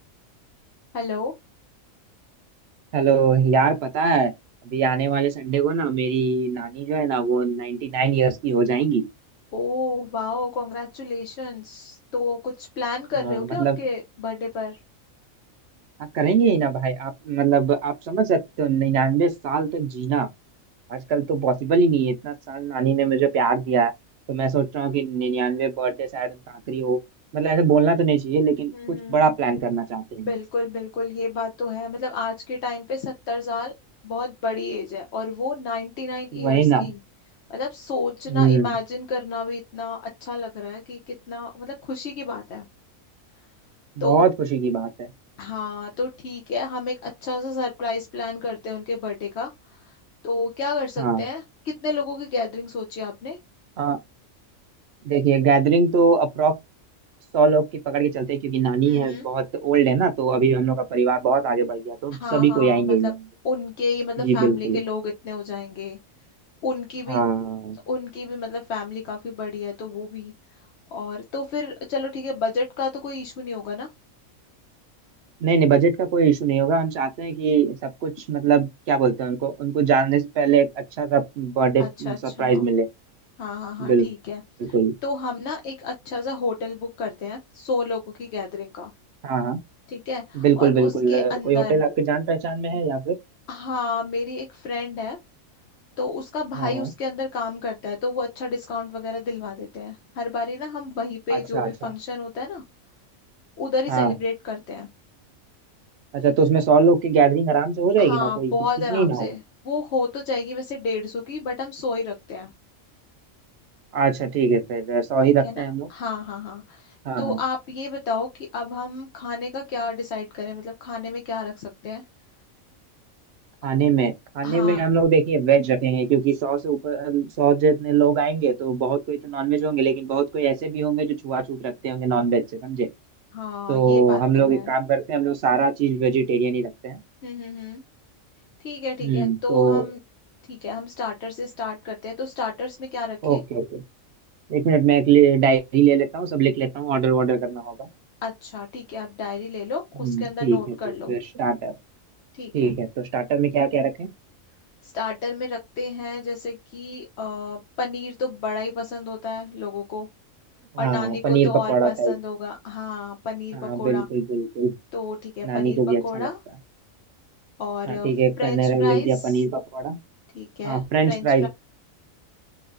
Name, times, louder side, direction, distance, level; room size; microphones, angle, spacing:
voice 1, 0.9-1.3 9.5-14.8 28.7-29.3 30.2-33.7 34.0-37.0 37.5-42.7 44.0-44.3 45.4-50.0 50.2-53.4 58.8-59.3 62.2-63.1 63.4-66.0 66.6-67.2 67.9-70.3 70.9-73.9 81.8-82.7 83.4-84.8 85.0-88.9 89.9-91.9 93.5-95.2 96.0-102.6 103.6-104.9 108.0-109.4 109.6-112.5 115.2-122.0 124.4-124.8 133.3-134.7 137.2-137.8 138.6-140.0 140.5-143.4 148.2-151.1 152.3-152.7 154.8-160.1 160.8-164.1 164.9-166.4 167.6-168.1 168.4-169.4 170.3-171.5, left 4 dB, 60° left, 0.9 m, -30 dB
voice 2, 2.9-4.3 4.6-9.0 13.2-13.8 16.1-20.3 20.9-23.9 24.3-27.0 27.3-30.3 36.3-36.9 38.3-38.7 44.0-45.1 51.0-51.2 53.8-54.0 55.0-56.5 57.3-63.2 64.2-64.8 67.1-67.8 75.4-82.9 83.8-84.1 84.6-84.9 89.2-89.6 90.3-93.2 96.6-96.9 101.3-101.9 103.9-104.1 106.1-108.5 108.9-109.3 113.9-115.9 117.1-117.4 123.6-132.9 133.7-137.0 139.0-139.8 143.2-143.8 144.5-147.9 150.0-150.7 151.1-151.7 152.5-154.1 160.7-162.1 163.5-164.7 165.4-166.3 167.9-170.0 170.6-171.5, right 6 dB, 60° right, 0.8 m, -21 dB
3.9 x 2.7 x 2.4 m
omnidirectional pair, 1.4 m